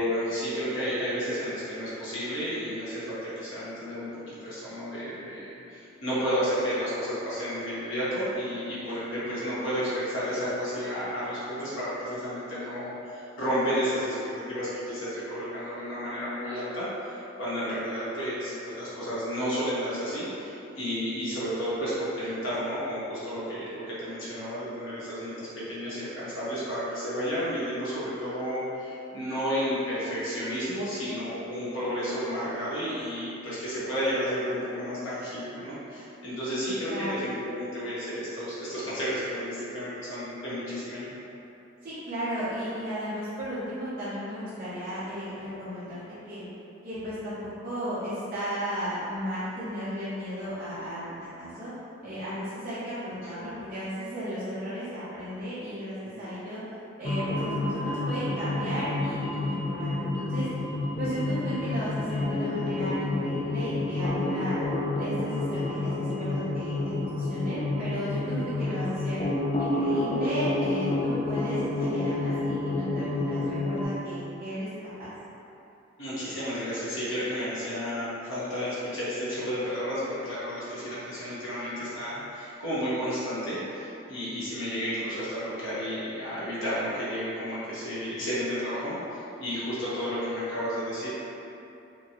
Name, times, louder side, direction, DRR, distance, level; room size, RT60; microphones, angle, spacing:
voice 1, 0.0-41.2 53.2-53.3 76.0-91.1, equal, 85° left, -10 dB, 1.3 m, -32 dB
voice 2, 36.6-37.3 41.8-46.0 46.2-46.4 46.8-51.7 52.0-56.6 57.0-60.4 61.0-64.6 65.0-69.3 69.6-74.7 75.0-75.1, equal, 45° right, -14 dB, 0.9 m, -34 dB
sound 1, 57.0-73.8, left 2 dB, 30° left, 0.3 m, -29 dB
4.3 x 2.2 x 2.9 m, 2.8 s
head